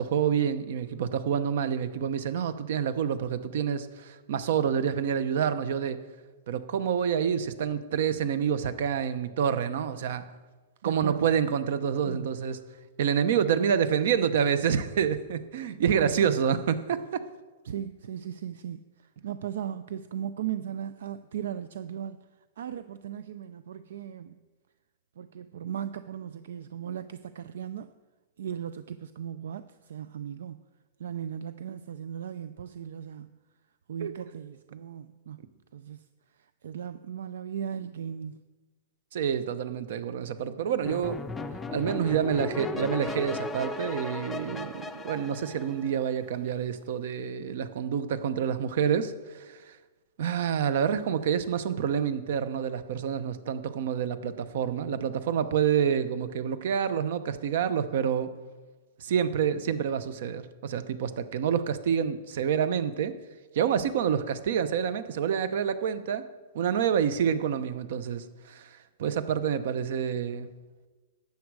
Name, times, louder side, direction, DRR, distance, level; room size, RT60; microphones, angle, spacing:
voice 1, 0.0-6.0 6.5-10.2 10.8-12.6 13.0-17.2 34.0-34.1 39.1-41.2 41.7-49.8 50.2-58.3 59.0-63.1 63.5-66.2 66.5-68.7 69.0-70.5, right 8 dB, 60° right, 13 dB, 0.8 m, -28 dB
voice 2, 10.8-11.3 12.0-12.3 15.8-16.3 17.6-24.4 25.2-27.9 28.4-30.6 31.0-33.4 33.9-35.4 35.7-38.5, right 9 dB, 75° right, 12 dB, 0.4 m, -37 dB
synth sequence, 40.8-46.3, left 3 dB, 10° left, 0.5 m, -36 dB
12.5 x 8.4 x 4.8 m, 1.3 s
supercardioid pair, 160°, 0 cm